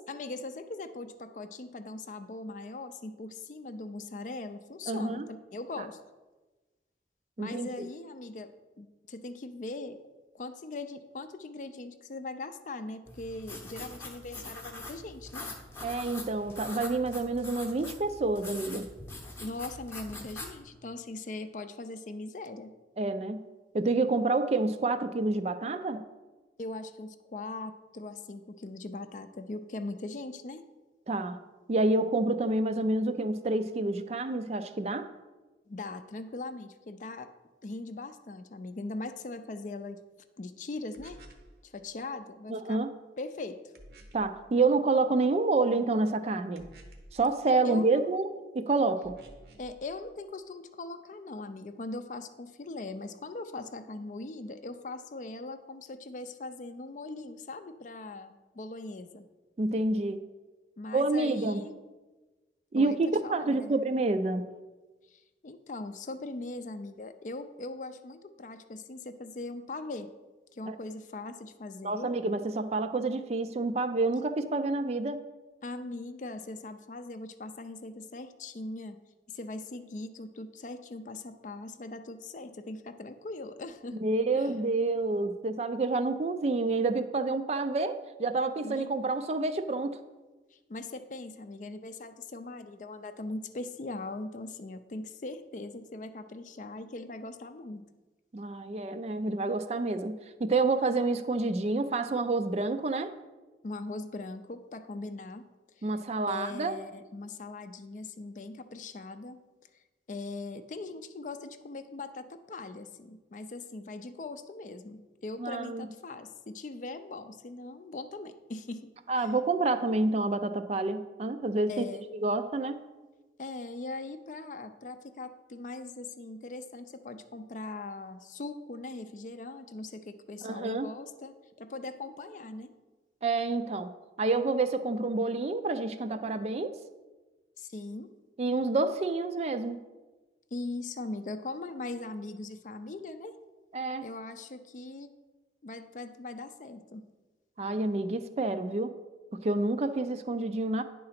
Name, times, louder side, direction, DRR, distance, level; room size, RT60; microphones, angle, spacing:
voice 1, 0.1-6.0 7.4-8.5 8.8-10.0 10.3-15.5 19.4-22.7 26.6-30.6 35.7-37.3 37.6-40.0 40.4-41.2 41.6-42.8 43.2-43.6 47.6-48.1 49.6-59.2 60.8-61.8 62.8-63.7 65.1-70.1 70.5-72.1 75.6-79.0 79.3-84.0 84.3-84.5 88.6-88.9 90.5-97.8 103.6-105.5 105.8-105.9 106.3-109.4 110.1-118.9 119.2-119.3 121.7-122.1 123.4-132.7 137.6-138.2 140.5-143.3 144.0-145.1 145.6-147.0, left 2 dB, 45° left, 10 dB, 0.4 m, -40 dB
voice 2, 4.9-5.3 5.8-5.9 7.4-7.9 15.8-18.9 23.0-23.4 23.7-26.0 31.1-31.4 31.7-35.1 42.5-42.9 44.1-46.7 47.1-49.1 59.6-60.2 60.9-61.6 62.7-64.4 70.7-70.8 71.8-75.2 84.0-90.0 98.3-103.1 105.8-106.8 115.4-115.9 119.1-121.8 122.1-122.8 130.4-130.9 133.2-133.9 134.2-136.7 138.4-139.8 143.7-144.1 147.6-148.9 149.4-150.8, right 3 dB, 35° right, 10 dB, 0.4 m, -28 dB
sound 1, 13.1-20.6, left 2 dB, 15° left, 0.8 m, -43 dB
sound 2, 40.9-41.5 43.8-44.3 46.6-47.2 49.0-49.8, right 1 dB, 55° right, 0.8 m, -51 dB
9.6 x 3.8 x 5.8 m, 1.2 s
head